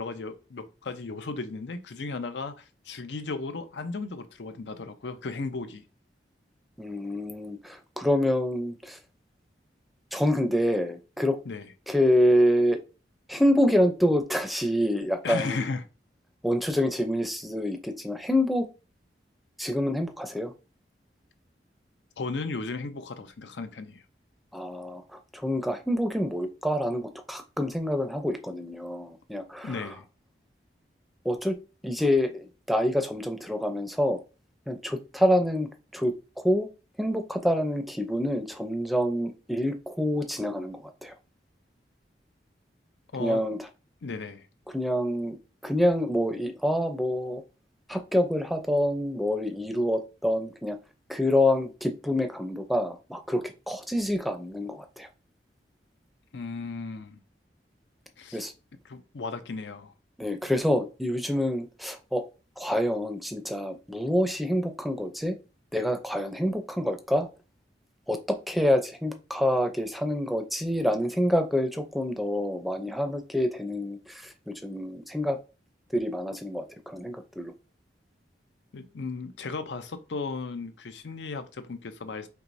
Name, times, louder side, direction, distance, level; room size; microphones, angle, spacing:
voice 1, 0.0-5.8 11.5-11.6 15.2-15.8 22.2-24.0 29.6-30.0 43.1-43.4 44.0-44.5 56.3-57.2 58.2-58.4 58.8-59.9 78.7-82.3, left 3 dB, 80° left, 0.6 m, -35 dB
voice 2, 6.8-9.0 10.1-11.4 11.9-12.8 13.3-15.7 16.4-18.7 19.6-20.5 24.5-30.0 31.2-31.6 31.8-34.2 34.7-36.1 36.4-36.7 37.0-41.1 43.2-43.7 44.7-45.4 45.6-47.4 47.9-50.8 51.1-55.1 58.3-58.5 60.2-62.2 62.6-65.4 65.7-67.3 68.1-75.4 75.9-77.5, left 1 dB, ahead, 0.5 m, -27 dB
4.6 x 3.0 x 2.6 m
head